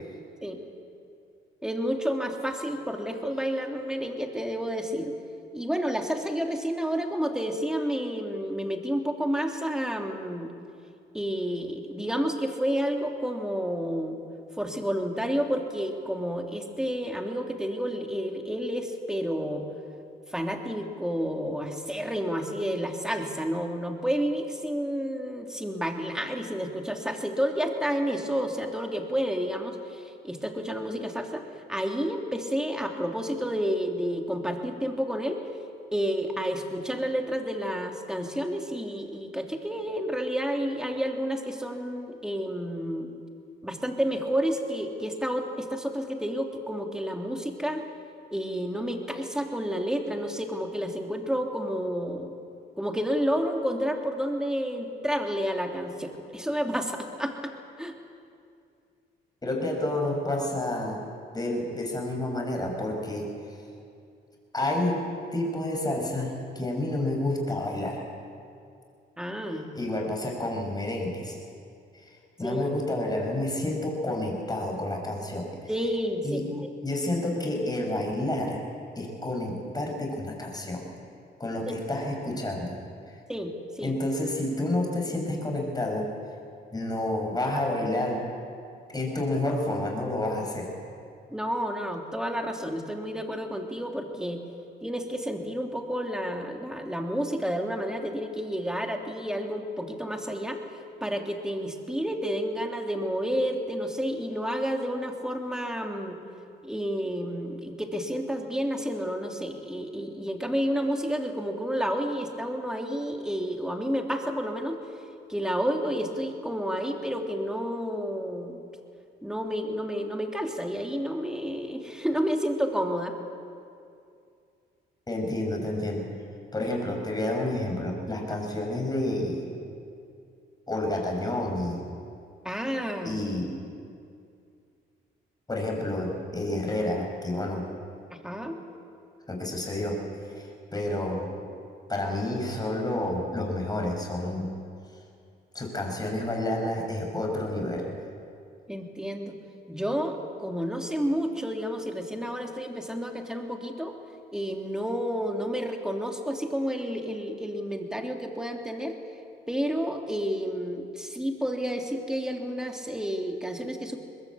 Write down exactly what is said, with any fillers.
Sí, es mucho más fácil por lejos bailar un merengue, te debo decir. Y bueno, la salsa yo recién ahora, como te decía, me, me metí un poco más a, y digamos que fue algo como forcivoluntario porque como este amigo que te digo, él, él es pero fanático acérrimo así de la salsa, no, no puede vivir sin, sin bailar y sin escuchar salsa y todo el día está en eso, o sea, todo lo que puede, digamos, y está escuchando música salsa. Ahí empecé, a propósito de, de compartir tiempo con él, eh, a escuchar las letras de las canciones y, y caché que en realidad hay, hay algunas que son eh, bastante mejores que, que esta, estas otras que te digo, que como que la música eh, no me calza con la letra, no sé, como que las encuentro como, como que no logro encontrar por dónde entrarle a la canción. Eso me pasa. Creo que a todos nos pasa de, de esa misma manera, porque hay tipos de salsa que a mí no me gusta bailar. Ah, Igual pasa con merengues. No me sí, gusta bailar, no me siento conectado con la canción. sí, sí, Y sí, yo siento que el bailar es conectarte con la canción, con lo que estás escuchando. sí, sí, Entonces, si tú no te sientes conectado, no vas a bailar en tu mejor forma, no lo vas a hacer. no, no, no, toda la razón, estoy muy de acuerdo contigo porque tienes que sentir un poco la, la, la música, de alguna manera te tiene que llegar a ti algo un poquito más allá para que te inspire, te den ganas de moverte, no sé, y lo hagas de una forma mm, eh, que te sientas bien haciéndolo, no sé, y, y- y en cambio hay una música que como que uno la oye y está uno ahí, eh, o a mí me pasa por lo menos, que la oigo y estoy como ahí, pero que no no me, no me, no me calza y ahí no me, no me siento cómoda. Te entiendo, te entiendo. Por ejemplo, te voy a dar un ejemplo. Las canciones de Olga Tañón Ah, y, y, por ejemplo, Eddie Herrera, que bueno, ajá, lo que sucedió, pero para mí son lo- los mejores, son sus canciones bailadas es otro nivel. entiendo. Yo, como no sé mucho, digamos, y recién ahora estoy empezando a cachar un poquito, eh, no, no me reconozco así como el, el- el inventario que puedan tener, pero eh, sí podría decir que hay algunas eh, canciones que su-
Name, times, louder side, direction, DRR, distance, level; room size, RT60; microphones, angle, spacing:
voice 1, 1.6-5.2 5.5-10.5 11.1-14.2 14.6-19.6 20.3-31.4 31.7-35.4 35.9-43.1 43.6-47.9 48.3-52.3 52.8-57.9 69.2-69.7 72.4-72.7 75.7-76.4 81.7-81.8 83.3-84.0 91.3-94.4 94.8-100.6 101.0-106.2 106.6-114.8 115.3-118.6 119.2-123.1 132.4-133.2 138.2-138.6 148.7-149.3 149.7-154.0 154.3-158.9 159.5-164.0, equal, 5° right, 3 dB, 3.0 m, -30 dB
voice 2, 59.4-61.0 61.3-63.3 64.5-65.1 65.3-68.0 69.7-71.4 72.0-72.1 72.4-75.5 76.2-76.5 76.8-78.6 78.9-80.8 81.4-82.8 83.8-86.1 86.7-88.2 88.9-90.7 125.1-126.1 126.5-129.5 130.7-131.8 133.0-133.5 135.5-137.7 139.3-140.0 140.3-141.2 141.9-144.5 145.5-147.8, left 1 dB, 20° left, 1 dB, 6.5 m, -29 dB
22.5 x 20.5 x 8.7 m, 2.4 s
cardioid pair, 90°, 20 cm